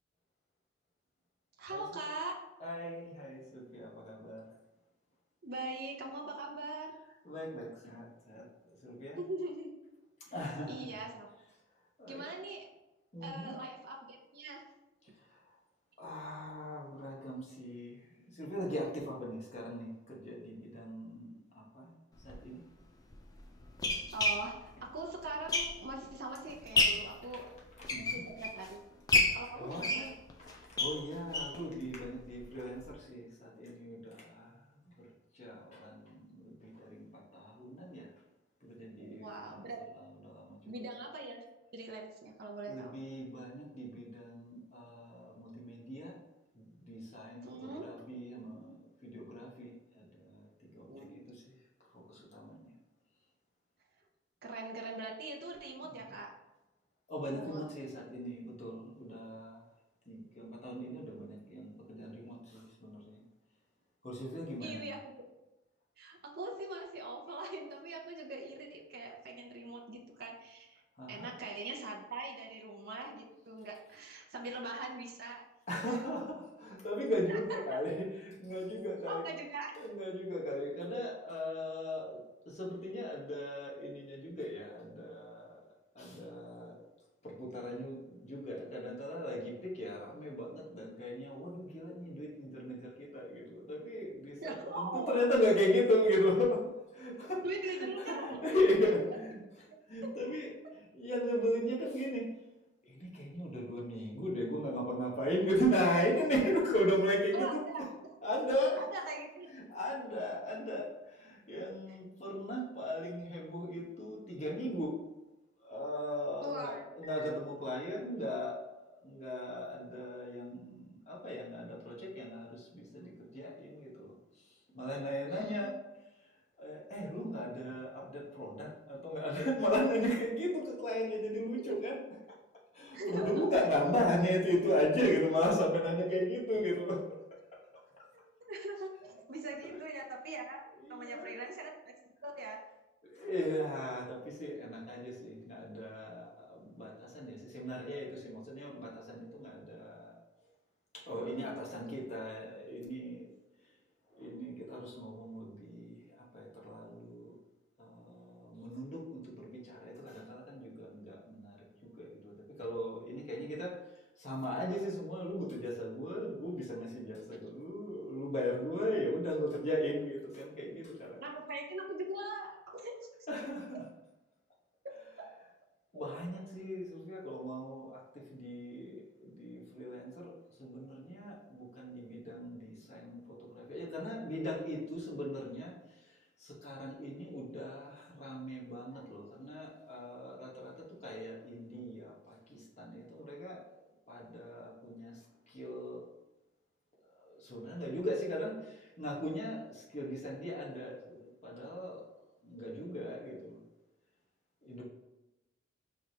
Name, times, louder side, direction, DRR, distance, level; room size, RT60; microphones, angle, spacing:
voice 1, 1.6-2.4 5.4-7.0 9.2-9.7 10.7-11.3 12.1-12.7 13.2-14.6 24.1-27.5 27.9-28.8 29.3-30.1 39.0-39.8 40.7-41.4 41.7-43.0 47.4-47.8 50.9-51.2 54.4-56.3 57.3-57.6 64.6-65.1 66.0-70.8 71.1-75.4 75.9-76.0 77.3-77.6 79.1-79.7 94.4-95.2 97.4-98.4 98.8-99.2 100.0-100.3 107.3-108.1 108.8-109.6 116.4-116.9 125.4-125.7 131.7-131.8 132.9-133.5 138.1-138.2 138.5-140.6 140.9-141.7 142.2-142.6 151.1-151.6 169.0-169.1 171.2-173.0 173.3-173.4 173.7-173.8 175.9-176.0, right 2 dB, 55° right, -1 dB, 0.6 m, -42 dB
voice 2, 2.6-4.4 7.2-9.2 10.3-10.9 12.0-12.2 13.1-13.6 15.3-15.4 16.0-21.9 22.2-22.6 27.8-28.3 29.1-29.2 29.6-30.1 30.4-34.5 35.3-38.1 38.6-39.6 40.2-40.7 42.7-46.2 46.5-51.5 51.9-52.7 55.9-56.0 57.1-59.6 60.1-63.2 64.0-64.9 71.0-71.3 75.7-79.2 79.7-82.2 82.4-85.6 85.9-86.8 87.2-96.6 96.9-97.4 97.7-99.4 99.9-100.5 100.7-102.3 102.9-107.6 108.2-108.8 109.5-115.0 115.6-124.1 124.7-125.7 126.6-132.0 132.7-137.0 139.6-139.7 140.8-141.3 143.0-150.2 150.9-153.3 154.1-157.4 157.8-161.6 161.8-163.8 164.2-171.2 173.3-173.8 175.9-180.3 180.6-185.7 186.4-196.1 197.2-202.0 202.4-203.6 204.6-204.8, equal, 35° left, -3 dB, 1.1 m, -37 dB
sound 1, 22.2-22.3 23.1-26.1 26.5-27.2 27.7-28.7 29.1-31.6 32.0-32.1 32.4-32.5 32.8-32.9, left 2 dB, 20° left, 0.3 m, -31 dB
4.7 x 3.2 x 2.8 m, 1.0 s
head